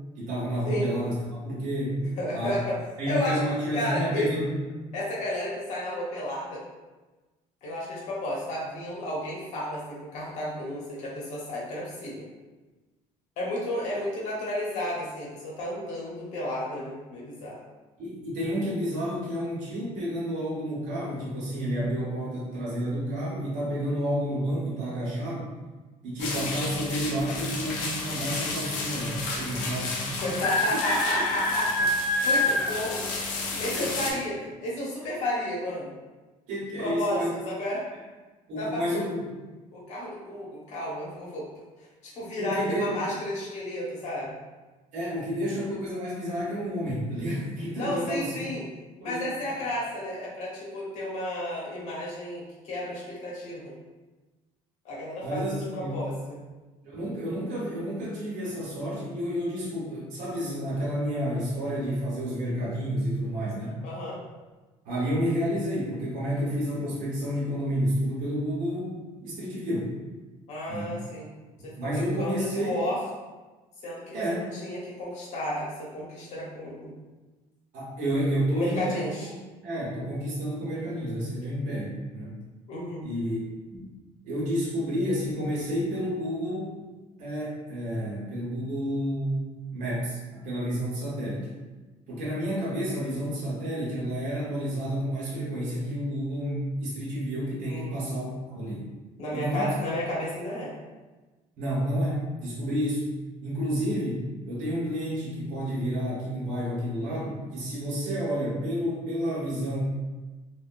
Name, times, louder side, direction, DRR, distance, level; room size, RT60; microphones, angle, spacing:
voice 1, 0.1-2.0 2.3-2.5 3.0-4.6 18.0-25.5 26.0-30.5 31.1-31.2 31.8-31.9 32.4-32.5 33.7-34.2 35.0-35.1 36.5-37.3 38.5-39.3 42.4-43.0 44.9-48.4 49.0-49.7 55.2-56.0 56.8-63.8 64.8-69.9 70.7-71.0 71.6-72.7 74.1-74.6 77.7-79.0 79.6-82.3 83.0-83.4 83.7-83.9 84.2-86.8 87.2-91.5 92.1-98.9 99.3-99.7 101.6-103.1 103.4-109.8, equal, 75° right, -7 dB, 1.2 m, -30 dB
voice 2, 2.2-2.7 3.1-3.4 3.7-4.3 4.9-6.6 7.6-12.3 13.4-17.6 30.2-31.7 32.2-33.0 33.6-35.9 36.8-37.8 38.6-39.1 39.7-41.5 42.1-44.3 47.7-48.6 49.0-53.7 54.8-55.4 55.7-56.4 63.8-64.2 70.5-71.3 71.6-73.0 73.8-76.9 78.5-79.3 82.7-83.0 97.7-98.0 99.2-100.7, left 1 dB, 65° left, -5 dB, 1.1 m, -32 dB
sound 1, 26.2-34.1, left 2 dB, 90° left, 0.6 m, -29 dB
3.5 x 2.2 x 2.5 m, 1.2 s
cardioid pair, 145°, 13 cm